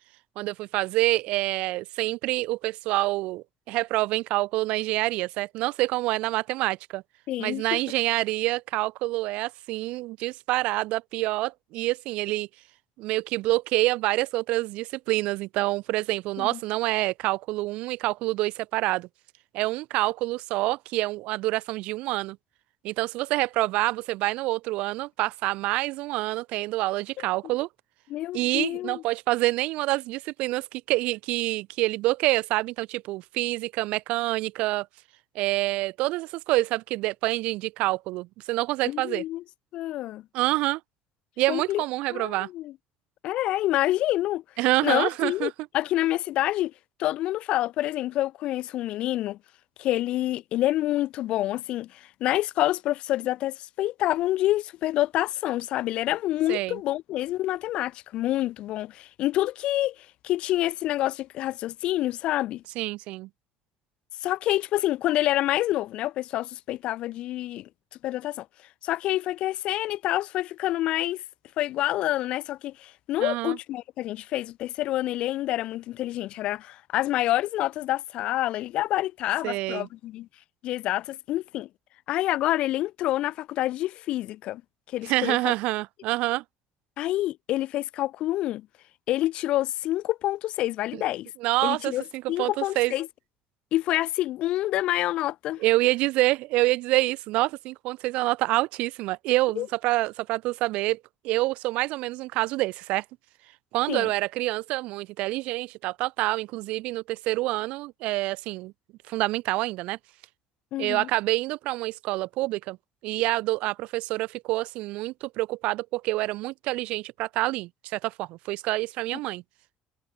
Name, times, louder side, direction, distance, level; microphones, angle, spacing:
voice 1, 0.4-7.0 7.4-12.5 13.0-19.1 19.5-22.4 22.8-27.7 28.3-34.9 35.4-39.2 40.3-40.8 41.4-42.5 44.6-45.5 56.5-56.8 62.8-63.3 73.2-73.6 79.4-79.9 85.0-86.4 90.9-91.0 91.4-92.9 95.6-101.0 101.2-103.0 103.7-108.7 109.1-110.0 110.8-112.8 113.0-119.4, right 19 dB, 70° right, 2.1 m, -27 dB
voice 2, 7.3-7.8 16.4-16.6 27.2-27.3 28.1-29.0 38.9-39.4 39.7-40.2 41.5-41.8 42.1-42.7 43.2-44.4 44.8-46.7 47.0-49.4 49.8-62.6 64.2-67.7 68.0-68.5 68.8-71.2 71.6-80.3 80.6-81.7 82.1-84.6 84.9-85.4 87.0-88.7 89.1-91.3 91.6-92.0 92.3-93.1 93.7-95.6 99.6-99.7 103.9-104.1 110.7-111.1, left 15 dB, 55° left, 1.0 m, -27 dB
cardioid pair, 175°, 2 cm